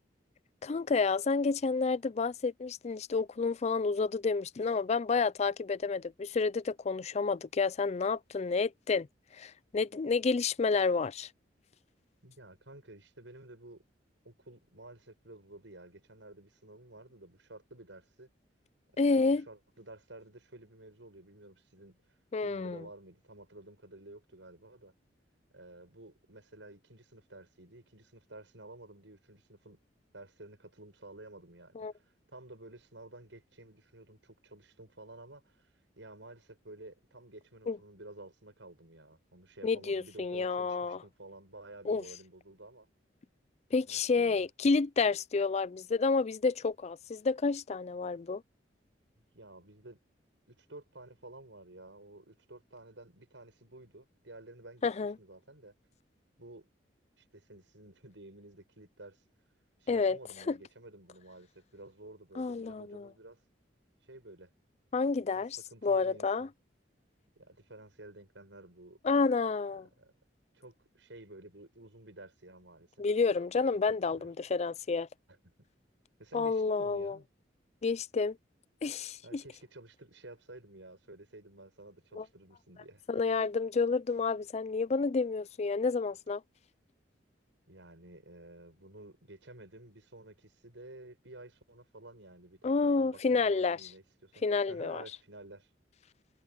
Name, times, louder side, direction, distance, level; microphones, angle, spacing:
voice 1, 0.6-9.1 9.3-11.3 19.0-19.5 22.3-22.8 31.8-31.9 37.7-37.8 39.6-41.0 41.9-42.0 43.7-48.4 54.8-55.1 59.9-60.2 60.5-60.6 62.4-63.1 64.9-65.6 65.8-66.5 69.0-69.9 73.0-75.1 76.3-77.2 77.8-78.4 78.8-79.4 82.2-82.3 83.1-86.4 92.6-93.9 94.4-95.0, left 4 dB, 35° left, 0.4 m, -30 dB
voice 2, 12.2-13.8 14.2-18.3 18.9-22.0 22.4-24.9 25.5-29.8 30.1-32.1 32.3-35.7 36.0-42.9 43.9-44.5 49.3-50.0 50.5-54.9 55.2-55.7 56.4-56.7 57.2-59.2 59.8-63.4 64.0-64.5 65.3-66.5 67.4-69.0 70.0-70.1 70.5-73.1 73.9-74.3 75.3-75.4 76.2-77.3 79.2-83.0 87.7-95.7, right 2 dB, 90° right, 5.9 m, -52 dB
head